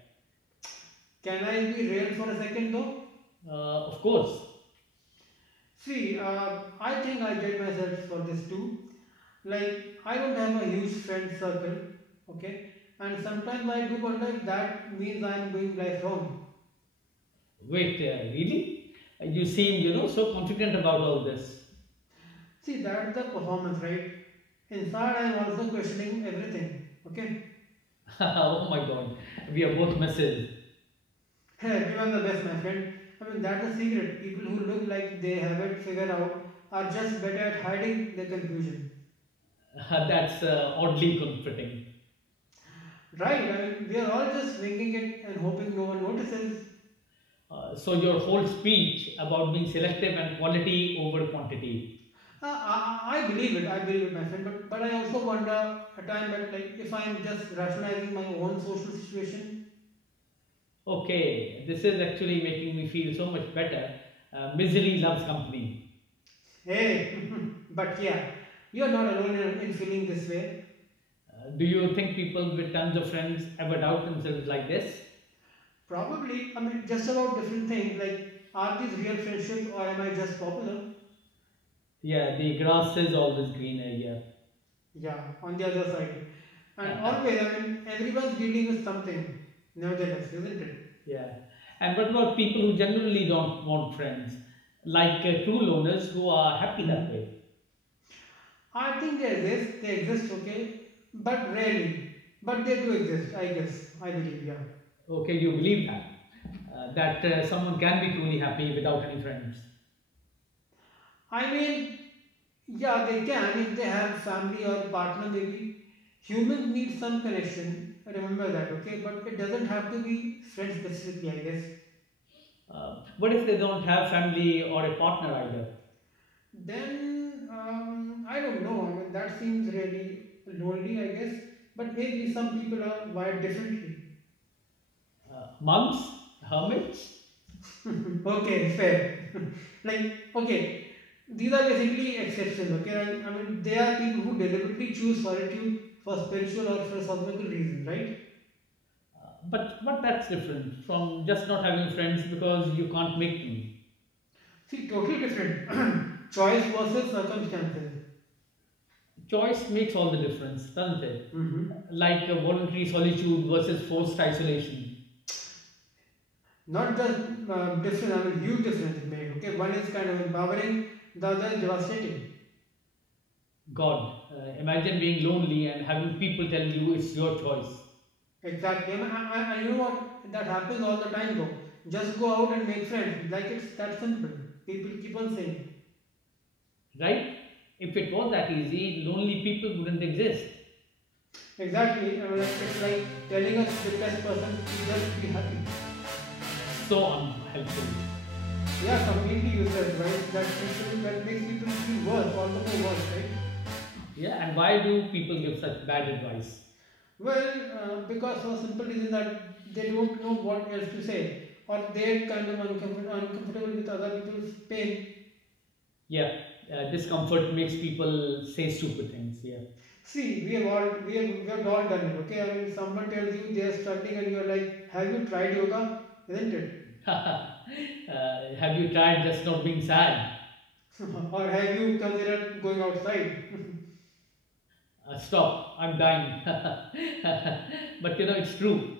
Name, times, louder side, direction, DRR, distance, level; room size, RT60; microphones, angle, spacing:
voice 1, 1.2-3.0 5.8-8.8 9.4-11.9 12.3-12.6 13.0-16.3 22.2-22.3 22.6-24.1 24.7-26.7 27.0-27.3 31.6-32.9 33.2-38.8 42.6-46.6 52.4-55.7 56.0-59.5 66.6-68.5 68.7-70.5 75.9-78.2 78.5-80.8 84.9-86.4 86.8-89.3 89.7-90.7 96.8-97.1 98.1-98.2 98.7-100.7 101.1-102.0 102.4-104.6 111.3-111.9 112.7-115.6 116.2-121.7 126.5-130.2 130.5-131.4 131.8-134.0 137.6-140.1 140.3-140.8 141.3-145.8 146.1-148.1 154.7-157.9 161.3-161.8 165.3-165.5 166.7-170.8 171.1-172.2 178.4-184.4 184.7-185.6 191.3-195.7 198.3-198.4 198.8-203.3 207.2-211.3 211.7-215.0 220.0-225.9 226.3-226.7 230.9-233.8, equal, 20° left, -10 dB, 2.9 m, -30 dB
voice 2, 3.4-4.4 17.6-18.6 19.2-21.5 28.1-30.4 39.7-41.8 47.5-51.8 60.9-63.9 64.3-65.7 71.3-75.0 82.0-84.2 86.8-86.9 91.1-91.3 91.6-94.3 94.8-97.2 105.1-106.0 106.5-109.5 122.7-125.6 135.3-136.1 136.4-137.1 149.4-153.6 159.3-161.2 161.9-164.9 173.7-177.7 186.9-187.2 187.8-190.4 196.5-198.0 203.9-206.5 216.1-216.3 216.7-219.6 227.0-227.4 227.7-230.2 235.0-238.8, left 1 dB, 55° left, 2 dB, 1.2 m, -28 dB
sound 1, 192.4-203.8, equal, ahead, 1.9 m, -35 dB
7.9 x 4.5 x 6.4 m, 0.80 s
head